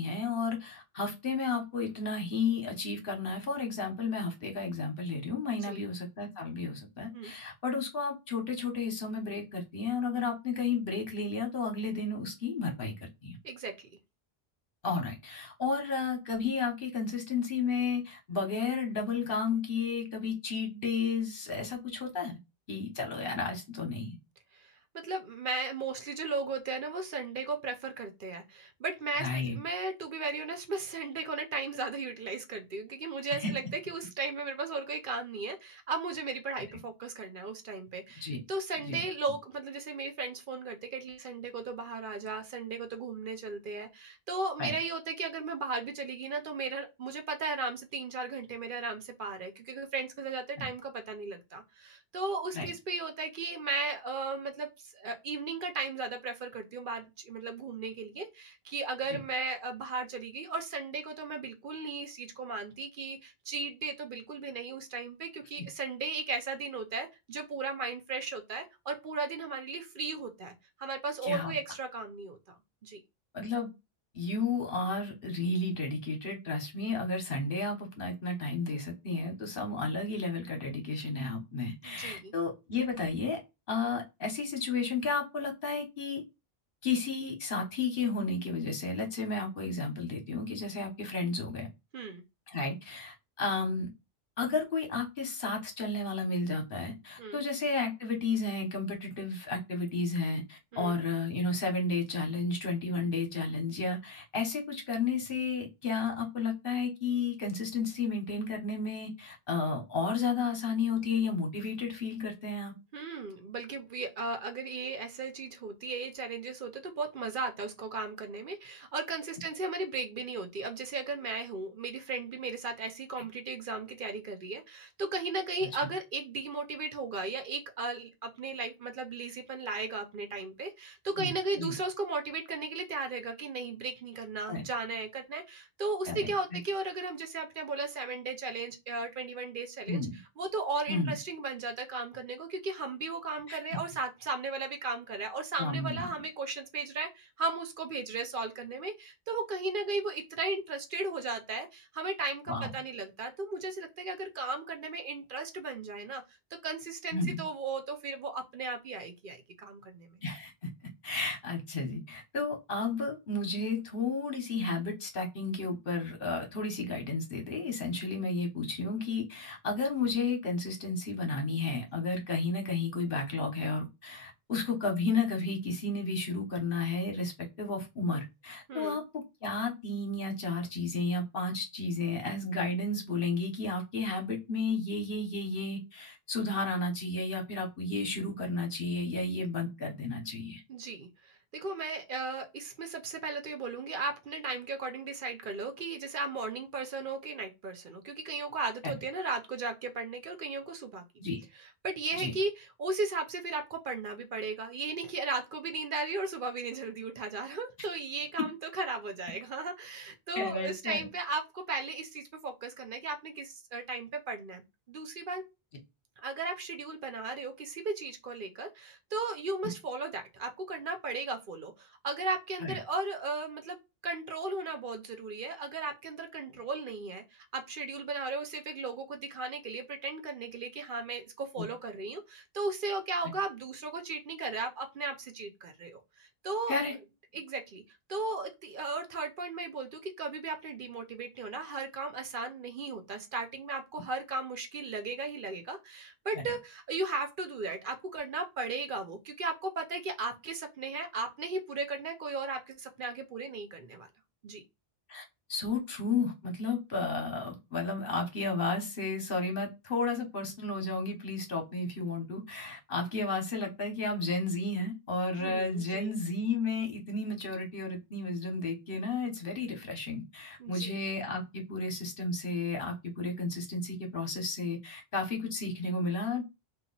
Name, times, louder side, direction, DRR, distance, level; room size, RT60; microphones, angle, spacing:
voice 1, 0.0-12.9 13.2-13.4 14.8-22.3 22.7-24.2 29.2-29.6 33.4-33.5 38.2-38.4 38.8-39.0 44.6-44.8 50.6-50.7 52.5-52.7 59.1-59.2 71.2-71.5 73.3-73.7 74.1-83.4 83.7-86.2 86.8-91.7 92.5-93.9 94.4-112.7 131.2-131.3 131.6-131.7 134.5-134.7 136.1-136.6 139.9-140.2 140.9-141.1 143.5-143.6 145.6-146.1 152.5-152.7 157.1-157.4 160.2-160.5 161.0-177.3 177.6-190.6 198.8-198.9 201.2-201.4 202.2-202.3 210.4-211.1 222.6-222.8 231.6-231.7 236.7-236.9 255.1-255.2 255.5-276.4, left 3 dB, 65° left, 2 dB, 1.2 m, -32 dB
voice 2, 13.4-13.9 24.5-73.0 81.8-82.3 91.9-92.2 97.2-97.4 100.7-101.0 112.9-140.1 140.4-156.2 156.6-160.2 178.7-179.0 190.7-201.0 201.6-215.4 216.2-223.8 224.0-236.8 237.3-237.8 238.1-254.1 254.4-254.6 265.4-266.1 270.6-271.0, right 3 dB, 60° right, 7 dB, 0.8 m, -36 dB
2.9 x 2.4 x 3.8 m, 0.24 s
omnidirectional pair, 1.0 m